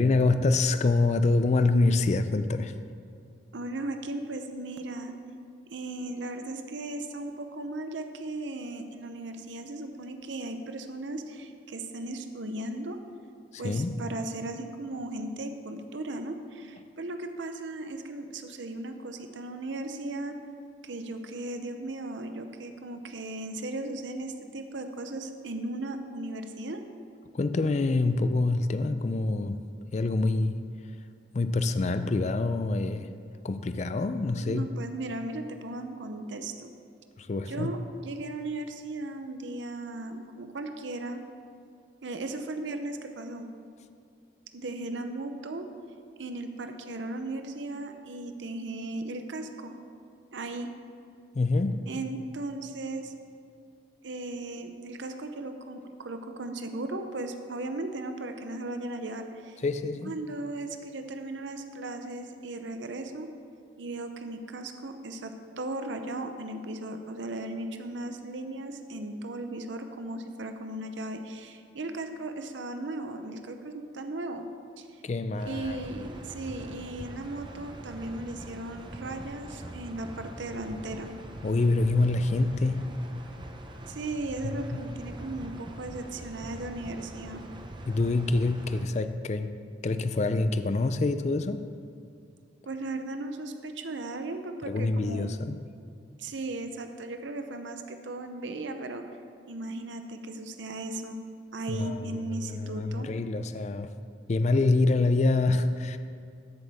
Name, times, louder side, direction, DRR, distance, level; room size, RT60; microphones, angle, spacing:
voice 1, 0.0-2.7 13.5-14.0 27.3-29.7 29.9-30.7 31.3-33.1 33.4-34.7 37.2-37.7 51.3-51.9 59.6-60.2 75.0-75.8 81.4-83.0 84.4-84.9 87.9-91.7 94.7-95.6 101.7-103.9 104.3-106.0, left 3 dB, 35° left, 10 dB, 0.4 m, -26 dB
voice 2, 3.5-5.1 5.7-13.0 13.6-20.4 20.8-26.8 34.4-36.7 37.5-41.2 42.0-43.5 44.5-45.7 46.2-49.7 50.3-50.7 51.9-53.1 54.0-59.6 60.0-63.3 63.8-74.4 74.8-75.0 75.5-81.1 83.9-87.4 92.7-95.4 95.8-95.9 96.2-99.0 99.5-101.2 101.5-103.1, right 2 dB, 75° right, 7 dB, 0.7 m, -36 dB
sound 1, 75.4-88.9, right 1 dB, 25° right, 0.6 m, -43 dB
13.5 x 8.1 x 3.5 m, 2.3 s
head